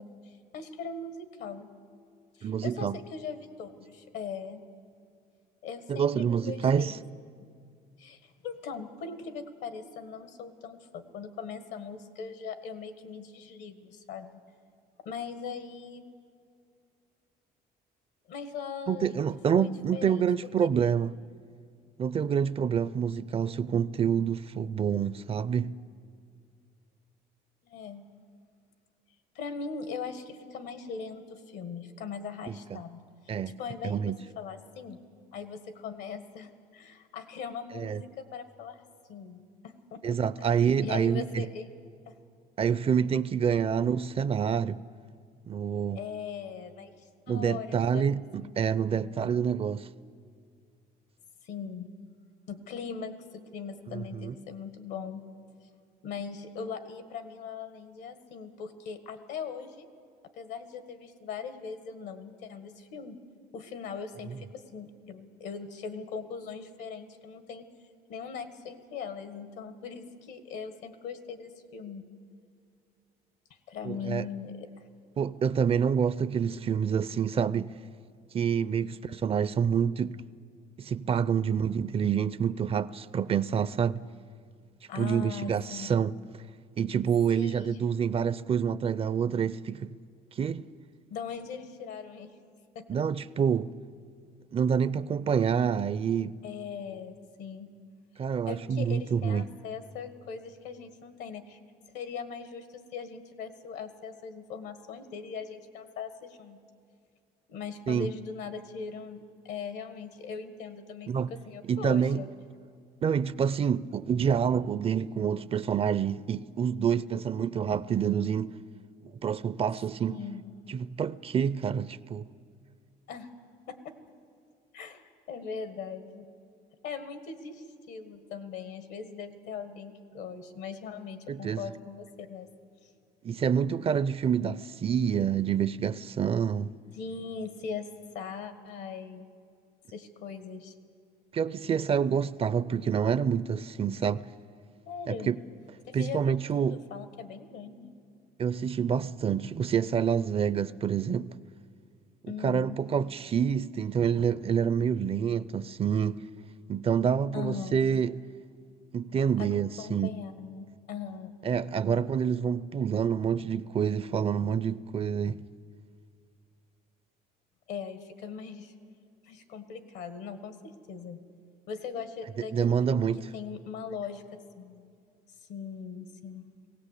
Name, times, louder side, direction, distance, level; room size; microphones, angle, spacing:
voice 1, 0.0-1.7 2.4-4.6 5.6-7.0 8.0-14.4 15.0-16.0 18.3-20.3 20.6-20.7 27.6-28.1 29.3-33.3 33.6-35.0 35.3-38.8 39.1-40.5 40.8-41.7 42.0-42.1 45.9-48.1 48.4-48.5 48.9-49.3 51.4-51.9 52.5-55.2 56.0-59.8 60.3-63.2 63.5-67.7 68.1-72.0 73.7-74.7 84.9-86.0 87.3-87.8 91.1-92.3 92.7-92.8 96.4-97.7 98.5-101.6 101.9-102.7 102.9-106.6 107.5-112.3 120.1-120.4 123.1-123.3 123.7-123.9 124.7-126.3 126.8-132.5 132.8-132.9 136.9-139.3 139.9-140.7 144.9-145.3 145.8-147.9 152.3-152.8 157.3-157.8 159.4-159.5 159.8-161.3 161.9-162.1 167.7-168.7 169.3-171.2 171.7-174.2 174.6-174.9 175.5-176.4, left 6 dB, 85° left, 1.7 m, -40 dB
voice 2, 2.4-3.0 5.9-7.0 18.9-21.1 22.0-25.8 32.5-32.8 33.3-33.6 33.8-34.2 37.7-38.0 40.0-41.5 42.6-44.8 45.5-46.0 47.3-49.9 53.9-54.3 73.8-74.3 75.2-77.7 78.3-80.2 80.8-84.0 85.0-86.1 86.8-89.9 90.4-90.7 92.9-93.7 94.5-96.4 98.2-99.5 107.9-108.1 111.1-111.3 111.7-112.2 113.0-118.5 119.2-120.2 120.7-122.3 131.3-131.6 133.2-136.7 141.3-144.3 145.1-145.4 145.9-146.8 148.4-151.3 152.2-156.2 156.7-158.2 158.9-160.1 161.4-165.4 172.5-173.3, right 7 dB, 35° right, 0.4 m, -27 dB
18.5 x 17.0 x 8.3 m
cardioid pair, 110°, 17 cm